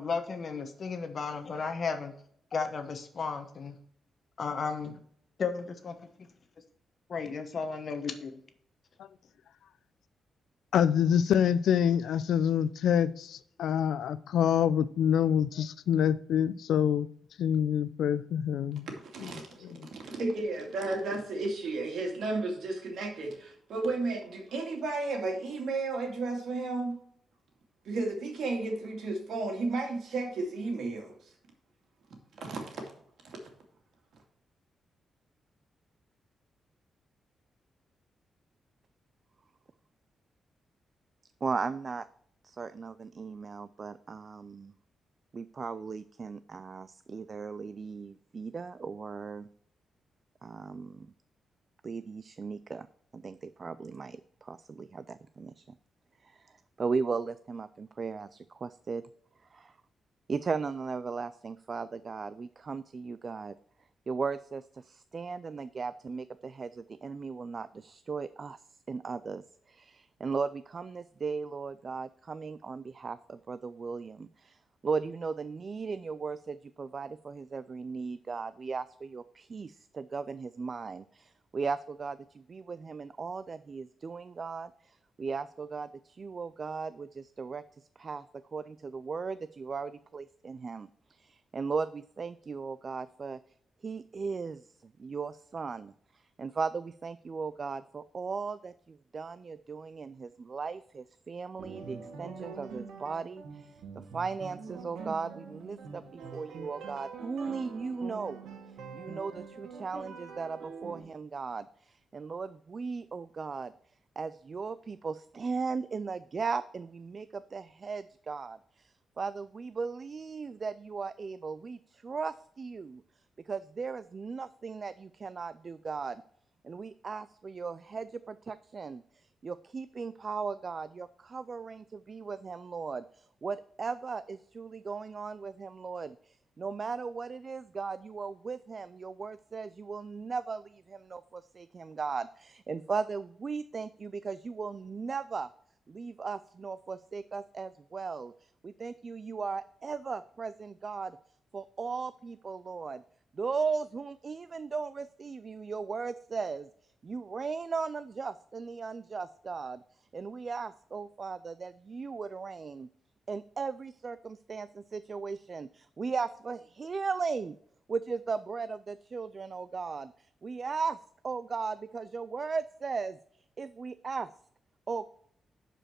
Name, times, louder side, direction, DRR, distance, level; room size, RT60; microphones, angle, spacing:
voice 1, 0.0-2.1 2.5-3.8 4.4-5.0 5.4-6.3 7.1-8.4, left 5 dB, 45° left, 8 dB, 1.1 m, -34 dB
voice 2, 10.7-17.1 17.4-18.9 19.2-19.3 19.6-19.8, left 9 dB, 85° left, 16 dB, 0.5 m, -26 dB
voice 3, 19.0-27.0 27.8-31.1 32.3-32.9 33.2-33.4, right 3 dB, 70° right, 2 dB, 2.5 m, -33 dB
voice 4, 41.4-42.1 42.4-44.7 45.3-49.5 50.4-51.1 51.8-52.9 53.1-55.6 56.2-56.4 56.8-59.0 59.5-59.7 60.3-63.5 64.1-68.6 68.9-74.6 74.8-87.6 88.0-88.2 88.5-93.4 93.8-95.9 96.4-103.7 104.1-108.4 108.9-113.7 114.2-118.9 119.2-123.0 123.5-126.2 126.6-129.0 129.4-136.2 136.6-145.5 145.9-148.3 148.6-151.2 151.5-153.0 153.4-156.7 157.0-159.8 160.1-162.9 163.3-167.6 167.9-170.1 170.4-171.0 171.2-173.2 173.6-174.3 174.9-175.0, right 5 dB, 35° right, 14 dB, 0.3 m, -37 dB
sound 1, 101.6-111.0, right 5 dB, 90° right, 1.9 m, -44 dB
11.0 x 5.1 x 4.4 m, 0.64 s
wide cardioid pair, 145°, 0 cm